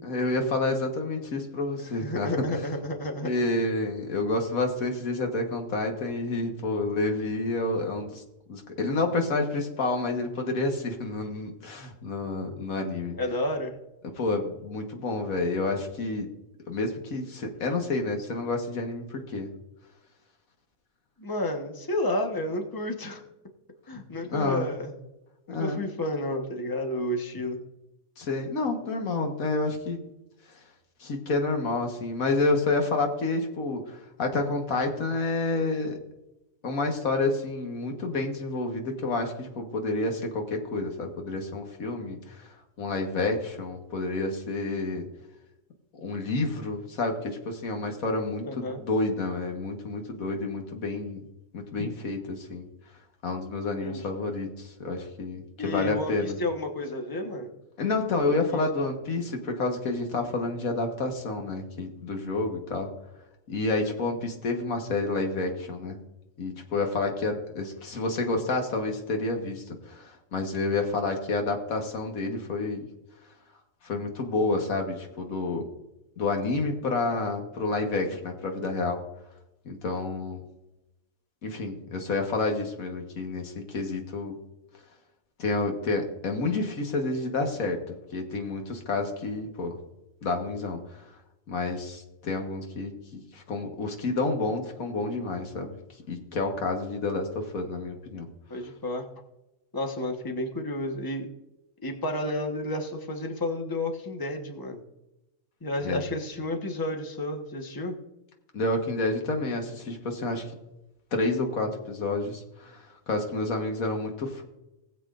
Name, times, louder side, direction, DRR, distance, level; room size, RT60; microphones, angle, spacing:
voice 1, 0.0-2.3 3.2-8.2 8.5-13.2 14.2-16.3 16.7-19.5 24.3-24.7 25.5-25.9 28.2-30.0 31.0-36.0 36.6-42.5 42.8-45.1 46.0-51.2 51.5-52.7 53.2-56.4 57.8-62.9 63.5-66.0 66.4-72.9 73.8-75.7 76.2-79.0 79.7-80.4 81.4-84.4 85.4-89.7 90.2-91.1 91.5-95.7 96.1-98.3 105.8-106.0 108.5-110.6 111.1-114.4, left 3 dB, 85° left, 3 dB, 1.8 m, -29 dB
voice 2, 1.8-3.3 13.1-13.7 21.2-23.2 23.9-24.9 25.5-27.6 48.4-48.8 51.7-51.9 53.8-54.1 55.6-57.5 58.2-58.6 98.5-99.0 99.7-101.3 101.8-104.8 105.6-107.9, left 1 dB, 15° left, 3 dB, 1.2 m, -31 dB
19.5 x 7.6 x 2.5 m, 0.95 s
omnidirectional pair, 1.4 m